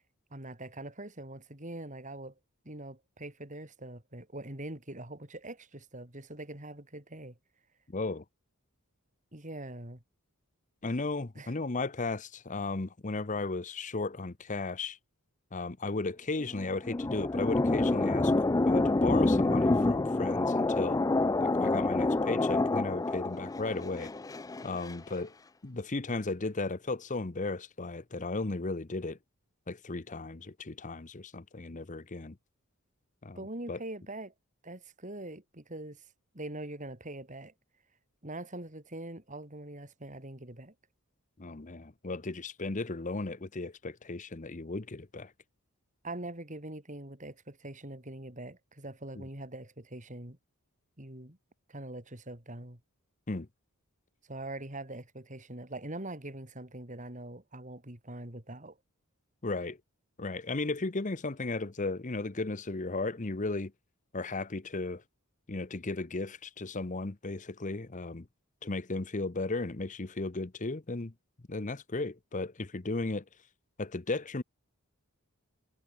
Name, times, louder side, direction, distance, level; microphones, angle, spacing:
voice 1, 0.3-2.4 2.7-7.4 9.3-10.0 11.4-11.5 33.4-34.3 34.6-37.5 38.2-40.7 46.0-50.4 51.0-51.4 51.7-52.8 54.2-58.8, right 1 dB, 35° right, 3.7 m, -43 dB
voice 2, 7.9-8.2 10.8-15.0 15.5-18.3 18.7-21.0 21.4-24.1 24.6-25.3 25.6-29.2 29.7-32.4 33.2-33.4 33.7-33.8 41.4-45.3 53.3-53.5 59.4-59.8 60.2-63.7 64.1-65.0 65.5-68.3 68.6-71.1 71.5-73.2 73.8-74.4, left 3 dB, 35° left, 0.9 m, -35 dB
sound 1, 16.4-24.9, left 2 dB, 15° left, 0.4 m, -27 dB
head